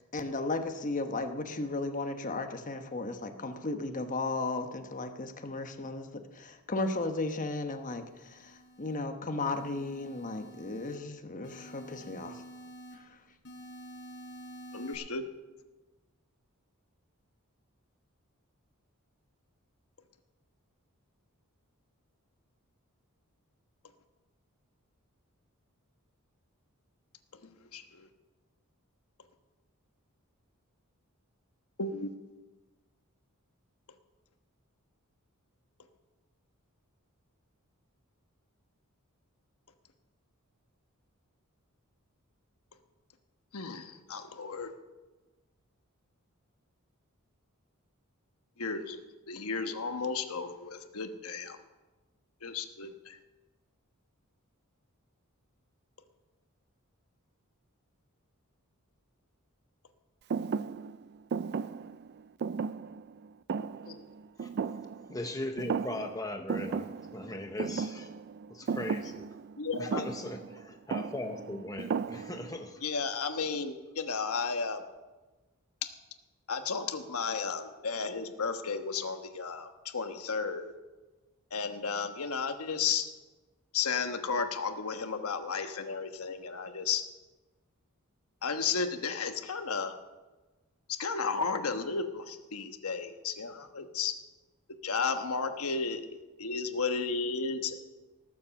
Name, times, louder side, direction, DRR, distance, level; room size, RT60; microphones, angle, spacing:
voice 1, 0.0-12.4 12.9-13.2, left 2 dB, 35° left, 6 dB, 1.0 m, -35 dB
sound 1, 7.8-8.9 9.4-11.0 11.4-12.9 13.4-14.9, right 1 dB, 55° left, 3.8 m, -49 dB
voice 2, 14.7-15.2 27.7-28.1 31.8-32.1 43.5-44.7 48.6-49.0 49.3-51.6 52.4-53.2 63.8-64.0 69.6-70.0 72.8-74.8 75.8-75.9 76.5-79.7 79.9-80.7 81.5-83.1 83.7-87.0 88.4-89.9 90.9-94.1 94.8-97.7, left 5 dB, 75° left, 7 dB, 1.2 m, -33 dB
Thump thud, 60.3-65.3 65.6-66.2 66.5-72.6, right 6 dB, 50° right, 0.3 m, -35 dB
voice 3, 65.1-68.1 68.5-69.3 69.8-72.8, left 2 dB, 15° left, 5 dB, 0.6 m, -39 dB
18.0 x 7.3 x 6.9 m, 1.2 s
head